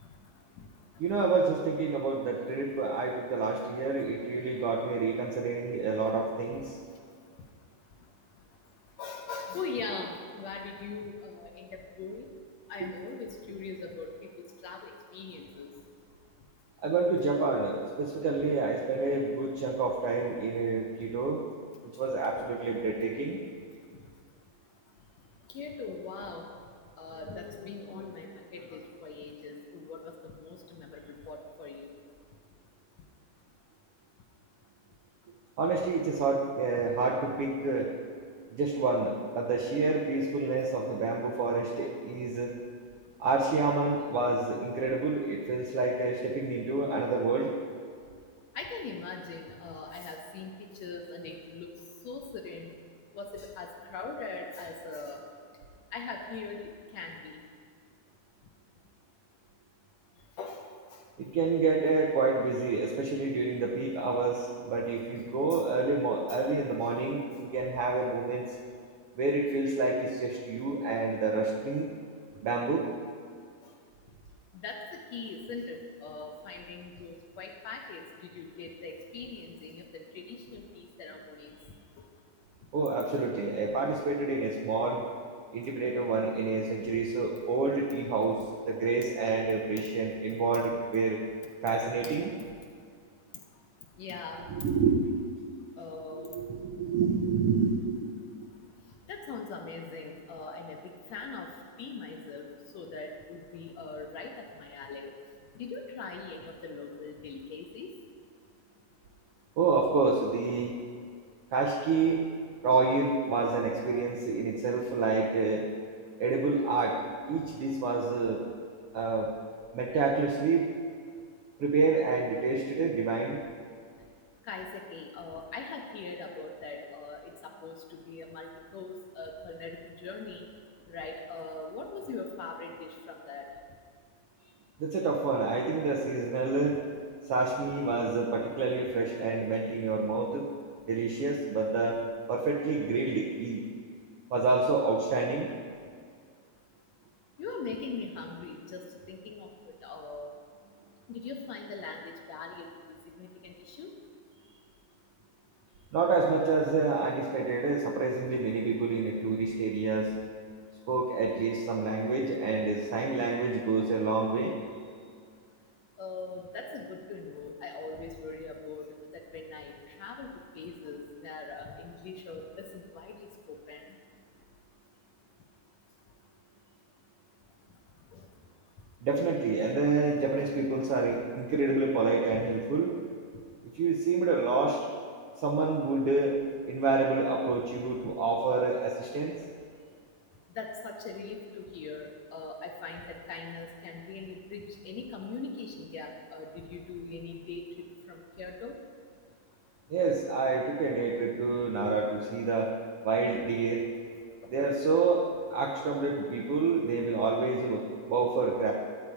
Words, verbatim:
You know, I was just thinking about the trip I took the last year. It really got me reconsidering a lot of things. Oh yeah, where did you uh, end up going? I am always curious about people's travel experiences. I went to Japan. Specifically, I spent a good chunk of time in Kyoto, which was absolutely breathtaking. Kyoto, wow, uh, that's been on my bucket list for ages. What was the most memorable part for you? Honestly, it's hard, uh, hard to pick uh, just one, but the sheer peacefulness of the bamboo forest is Arshiaman was incredible. It feels like uh, stepping into another world. I can imagine. Uh, I have seen pictures and it looks so serene. Was it as crowded as uh, I have heard it can be? It can get uh, quite busy, especially during the peak hours. But if you go early, mo- early in the morning, you can have a moments where it feels like it's just you and the rustling bamboo. That's the key, isn't it? Uh, finding those quiet packets. Did you get the experiencing of the traditional tea ceremonies? Oh, absolutely. I participated in a small, intimidating one in a centuries old tea house. The grace and patience involved were fascinating. Yeah. Uh, that sounds amazing. Uh, I'm a big fan of tea myself, so that would be uh, right up my alley. Did you try any of the local delicacies? Oh, of course, the Kashki Royal was an experience in itself, like uh, edible art. Each dish was uh, uh, meticulously prepared and tasted divine. Kaiseki, uh, I have heard about that. Uh, it's supposed to be a multi-course uh, culinary journey, right? Uh, what was your favorite dish from that? That's a tough one. I think the seasonal sashimi was particularly fresh and went in your mouth, delicious, but the perfectly grilled eel was also outstanding. You are making me hungry just thinking of it. Uh, did you find the language barrier to be a significant issue? Not as much as uh, anticipated. Surprisingly, many people in tourist areas spoke at least some language, and sign language goes a long way. Uh, that's a good to know. I always worry about that when I travel to places where uh, English uh, isn't widely spoken. Definitely, and the Japanese peoples are incredibly polite and helpful. If you seemed lost, someone would uh, invariably approach you to offer assistance. That's such a relief to hear. Uh, I find that kindness can really bridge any communication gap. Uh, did you do any day trip from Kyoto? Yes, I took a day trip to Nara to see the wild deer. They are so accustomed to people, they will always bow for crap.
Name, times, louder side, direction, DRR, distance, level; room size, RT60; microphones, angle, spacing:
voice 1, 1.0-6.8 12.8-12.9 16.8-21.4 21.9-23.4 35.6-37.9 38.5-42.6 43.2-47.5 61.2-68.4 69.2-71.9 72.4-72.8 82.7-85.0 85.5-88.4 88.7-91.2 91.6-92.3 94.5-95.0 96.1-97.9 109.6-110.7 111.5-112.2 112.6-115.7 116.2-117.0 117.3-118.4 118.9-119.3 119.7-120.7 121.6-123.4 134.8-136.8 137.3-140.5 140.9-142.0 142.3-143.6 144.3-145.5 155.9-160.1 160.9-164.5 179.0-182.9 183.7-184.8 185.4-186.3 186.7-189.3 199.9-202.7 203.0-203.8 204.5-205.2 205.5-208.7, right 4 dB, 80° right, 0 dB, 1.3 m, -28 dB
voice 2, 9.0-12.3 12.7-14.3 14.6-15.7 25.5-26.5 27.0-31.0 31.3-31.9 48.6-51.7 52.0-52.7 53.1-55.2 55.9-57.4 60.4-60.6 65.5-65.6 66.8-67.4 74.5-81.5 92.0-92.2 94.0-94.5 95.8-96.4 99.1-100.8 101.1-101.5 101.8-102.5 102.7-105.1 105.6-107.9 124.5-130.5 130.9-133.4 147.4-149.5 149.8-150.3 151.1-153.9 166.0-170.3 170.6-173.8 178.1-178.2 190.6-198.8, left 4 dB, 75° left, 2 dB, 1.8 m, -41 dB
12.0 x 4.8 x 8.2 m, 2.1 s
omnidirectional pair, 3.7 m